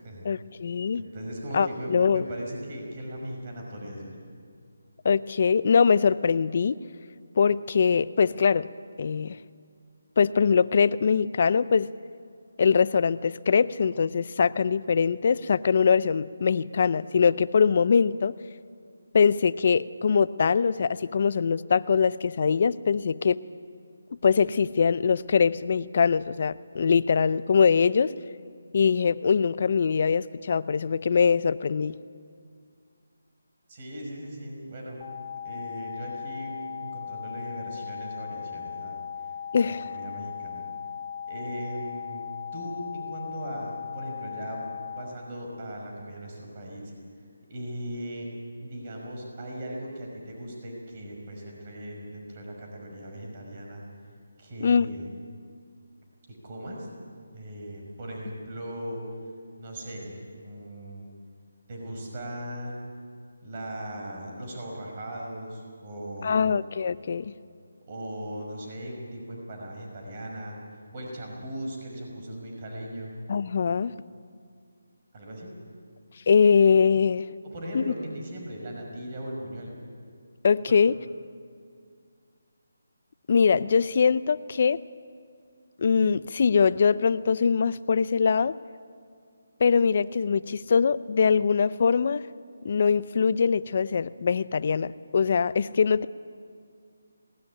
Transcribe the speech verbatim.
Okey. Entonces, como Ah, que me me me no. parece que que la mexicana podría ser. Okey. No, me sorprendí porque, pues claro, eh, pues, por ejemplo, crepe mexicano, pues, el restaurante es Crepes, entonces sacan diferentes, sacan una versión mexicana, sino que por un momento pensé que como tal, o sea, así como son los tacos, las quesadillas, pensé que, pues, existían los crepes mexicanos, o sea, literal como de ellos, y dije: "Uy, nunca en mi vida había escuchado", por eso fue que me sorprendí. Sí, sí, sí, sí. Bueno, eh, yo aquí encontrándole versiones o variaciones a, a la comida mexicana. Em, tú, en cuanto a, por ejemplo, ya pasando a la comida de nuestro país, y digamos, ¿hay algo que a ti te guste que pues entre dentro de la categoría vegetariana que, Mm, que comas? Eh, por ejemplo, no sé, mm, ¿te gustan la, los aborrajados ah, o, okey, okey. o no sé, un tipo de empanada vegetariana o el champús, que el champús es muy caleño, Ajá. algo así? Eh, O por ejemplo, en diciembre, la natilla o el buñuelo. ¿Cuál? okey. Mira, yo siento que, mm, sí, yo yo de pronto soy más por ese lado, pero mira que es muy chistoso, de alguna forma no influye el hecho de ser vegetariana. O sea, es que no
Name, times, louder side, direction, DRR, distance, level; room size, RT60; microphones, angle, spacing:
voice 1, 0.2-1.0 1.5-2.2 5.0-6.8 7.4-8.7 9.0-9.4 10.2-11.9 12.6-18.4 19.1-23.4 24.2-28.1 28.7-31.9 39.5-39.8 54.6-54.9 66.2-67.3 73.3-73.9 76.3-77.3 77.7-77.8 80.4-81.0 83.3-84.8 85.8-88.6 89.6-92.2 92.6-96.1, left 6 dB, 45° left, 16 dB, 0.6 m, -22 dB
voice 2, 0.9-4.1 33.7-35.0 35.4-39.4 39.6-40.6 41.3-42.3 42.5-44.6 45.0-46.9 47.5-48.3 48.6-53.8 54.4-55.1 56.4-56.9 57.3-59.0 59.6-61.1 61.7-62.9 63.4-66.6 67.9-70.6 70.9-73.2 75.1-75.5 77.4-79.8 80.7-80.8, equal, 35° right, 0 dB, 5.5 m, -38 dB
sound 1, 35.0-45.0, left 7 dB, 10° left, 4.5 m, -37 dB
20.0 x 18.5 x 10.0 m, 2.2 s
figure-of-eight pair, 165°, 0 cm